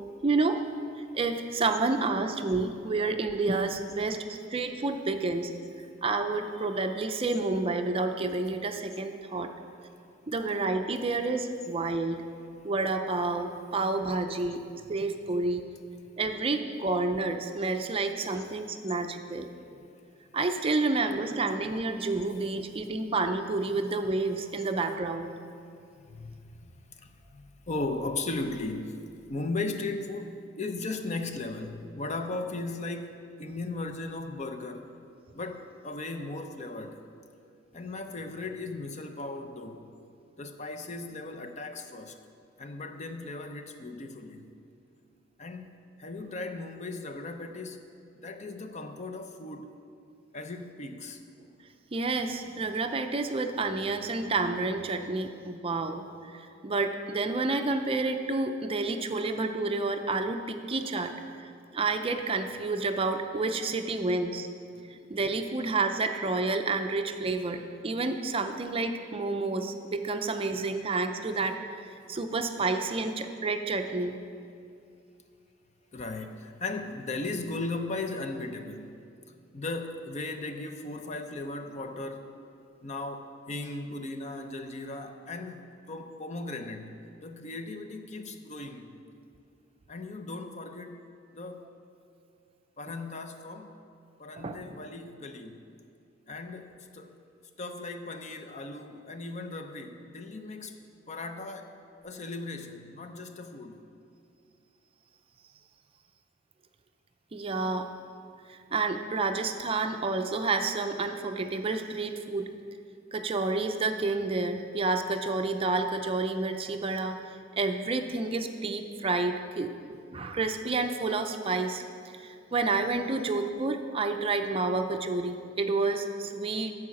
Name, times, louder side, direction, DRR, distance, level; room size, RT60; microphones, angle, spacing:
voice 1, 0.2-0.6 1.1-5.5 6.0-9.5 10.3-12.2 12.6-14.6 14.9-15.6 16.2-19.5 20.3-25.3 51.9-56.0 56.3-61.1 61.4-64.5 65.1-71.6 72.1-74.2 94.4-94.6 107.3-107.9 108.5-112.5 113.1-117.2 117.6-119.7 120.1-121.8 122.2-126.7, right 3 dB, 30° right, 6 dB, 0.5 m, -29 dB
voice 2, 3.9-4.4 6.6-6.8 7.3-7.4 16.7-16.8 18.0-18.5 19.7-19.8 20.7-20.8 22.6-22.8 23.8-23.9 24.6-24.7 26.1-29.0 29.3-34.9 35.3-37.0 37.7-39.9 40.4-42.2 42.6-44.5 45.4-47.9 48.2-49.8 50.3-51.2 64.1-64.9 66.8-66.9 70.7-71.1 72.2-72.3 72.7-73.2 75.9-78.9 79.5-82.3 82.8-88.9 89.9-91.7 92.8-93.8 94.2-95.6 96.3-97.2 97.6-100.8 101.1-101.7 102.0-103.8, left 2 dB, 40° left, 6 dB, 0.6 m, -37 dB
11.0 x 4.8 x 7.1 m, 2.4 s
head